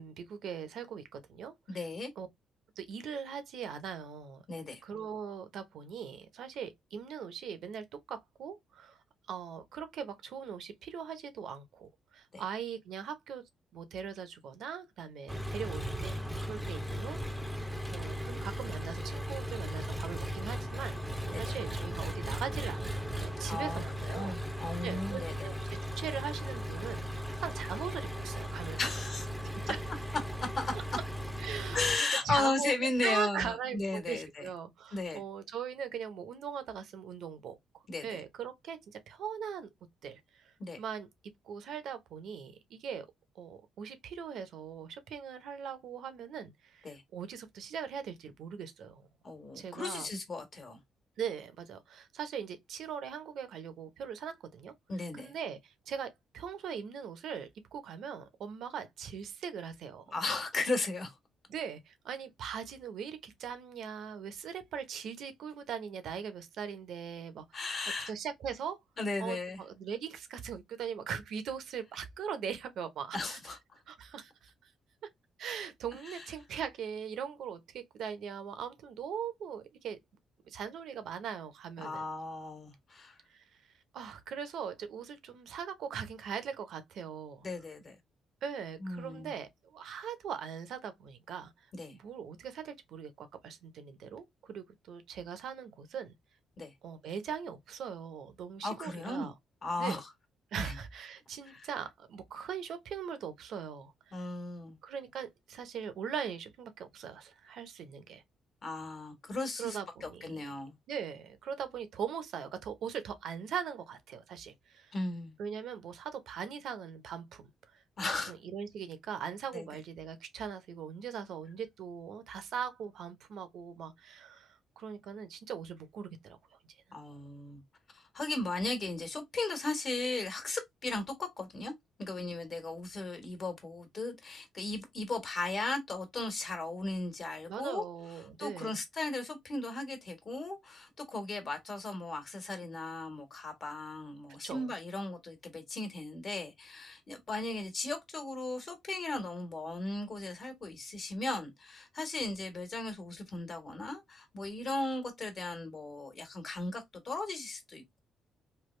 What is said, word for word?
음 미국에 살고 있거든요. 네. 어 또 일을 하지 않아요. 네네. 그러다 보니 사실 입는 옷이 맨날 똑같고 어 그렇게 막 좋은 옷이 필요하지도 않고 네. 아이 그냥 학교 뭐 데려다 주거나 그다음에 데려올 때 그럴 때 입는 옷 뭐 좀 가끔 만나서 친구들 만나서 밥을 먹긴 하지만 네. 사실 저희가 어디 나가지를 않아요. 집에서 아. 만나요. 네. 어 그래서 네. 이제 주최를 하시는 분은 항상 잠옷을 입고 있어요 가면서도. 진짜. 진짜 아 너무 잠옷을 재밌네요. 갈아입고 네네네. 계시고요. 네. 어 저희는 그냥 뭐 운동하다 갔으면 운동복 네네. 예 그렇게 진짜 편한 네. 옷들만 입고 살다 보니 이게 어 옷이 필요해서 쇼핑을 하려고 하면은 네. 어디서부터 시작을 해야 될지를 모르겠어요. 어 그러실 제가 수 있을 것 같아요. 네 맞아요. 사실 인제 칠 월에 한국에 가려고 표를 사 놨거든요. 네네. 근데 제가 평소에 입는 옷을 입고 가면 엄마가 질색을 하세요. 아 그러세요? 네. "아니 바지는 왜 이렇게 짧냐? 왜 쓰레빠를 질질 끌고 다니냐? 나이가 몇 살인데." 막 어 부터 시작해서 아 어 네네. 막 레깅스 같은 거 입고 다니면 막 그 윗옷을 막 끌어내려요 막. "동네 창피하게 이런 걸 어떻게 입고 다니냐." 막 아무튼 너무 이렇게 잔소리가 많아요 가면은. 아. 아 그래서 이제 옷을 좀 사 갖고 가긴 가야 될 것 같아요. 네네네. 예. 음. 그런데 하도 안 사다 보니까 네. 뭘 어떻게 사야 될지 모르겠고 아까 말씀드린 대로 그리고 또 제가 사는 곳은 네. 어 매장이 없어요. 너무 아 그래요? 시골이라. 아 네. 네. 진짜 뭐 큰 쇼핑몰도 없어요. 음. 그러니깐 사실 온라인 쇼핑밖에 없어요 할 수 있는 게. 아 그랬을 그러다 수밖에 보니 없겠네요. 네 그러다 보니 더 못 사요. 그러니까 더 옷을 더 안 사는 것 같아요 사실. 음. 왜냐면 뭐 사도 반 이상은 반품. 보통 이런 식이니까 '안 사고 네네. 말지. 내가 귀찮아서 이걸 언제 사서 언제 또 어 다 싸고 반품하고.' 막 그러니까는 진짜 옷을 못 고르겠더라고요 인제는. 어. 하긴 만약에 인제 쇼핑도 사실 학습비랑 똑같거든요. 그러니까 왜냐면 내가 옷을 입어 보듯 그 입 입어 봐야 또 어떤 옷이 잘 어울리는지 알고 맞아요. 또 그런 네. 스타일대로 쇼핑도 하게 되고 또 거기에 맞춰서 뭐 액세서리나 뭐 가방 뭐 그쵸. 신발 이런 것도 이렇게 매칭이 되는데 여 만약에 이제 지역적으로 쇼핑이랑 너무 먼 곳에 살고 있으시면 사실 인제 매장에서 옷을 본다거나 뭐 이런 것들에 대한 뭐 약간 감각도 떨어지실 수도 있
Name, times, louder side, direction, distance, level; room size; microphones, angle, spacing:
voice 1, 0.0-1.8 2.2-2.3 2.8-4.4 4.8-9.0 9.3-13.4 13.7-17.2 17.4-24.4 24.8-25.5 26.0-28.8 29.7-29.8 30.7-30.8 31.4-32.7 33.0-37.6 38.0-39.7 40.0-41.1 41.4-43.1 43.3-49.0 49.5-50.1 51.2-54.7 55.2-60.0 61.5-67.7 68.1-68.8 69.2-73.4 73.9-74.7 75.4-80.0 80.4-82.0 83.3-83.4 83.9-87.5 88.4-91.5 91.9-96.1 96.8-99.3 99.8-100.0 100.5-104.2 104.8-108.2 109.6-110.4 110.9-114.9 115.4-117.4 117.7-117.8 118.3-126.6 137.5-138.8 144.4-144.7, right 7 dB, 75° right, 0.8 m, -40 dB
voice 2, 1.7-2.1 4.5-4.8 12.3-12.4 21.3-21.6 23.5-25.5 28.8-29.3 30.6-30.7 31.7-34.5 34.9-35.2 37.9-38.2 40.6-40.8 46.8-47.0 49.2-50.8 54.9-55.3 60.1-61.2 67.5-68.1 69.0-69.6 73.1-73.8 76.0-76.3 81.8-83.2 87.4-88.0 88.8-89.3 91.7-92.0 96.6-96.7 98.6-99.3 99.6-100.1 100.6-100.8 101.4-101.7 104.1-104.8 108.6-110.8 114.9-115.3 118.0-118.3 119.5-119.7 126.9-127.6 127.9-131.7 132.0-137.8 138.4-158.0, left 2 dB, 45° left, 1.4 m, -36 dB
Engine, 15.3-32.0, equal, ahead, 0.6 m, -37 dB
3.3 x 2.3 x 3.2 m
cardioid pair, 90°, 0 cm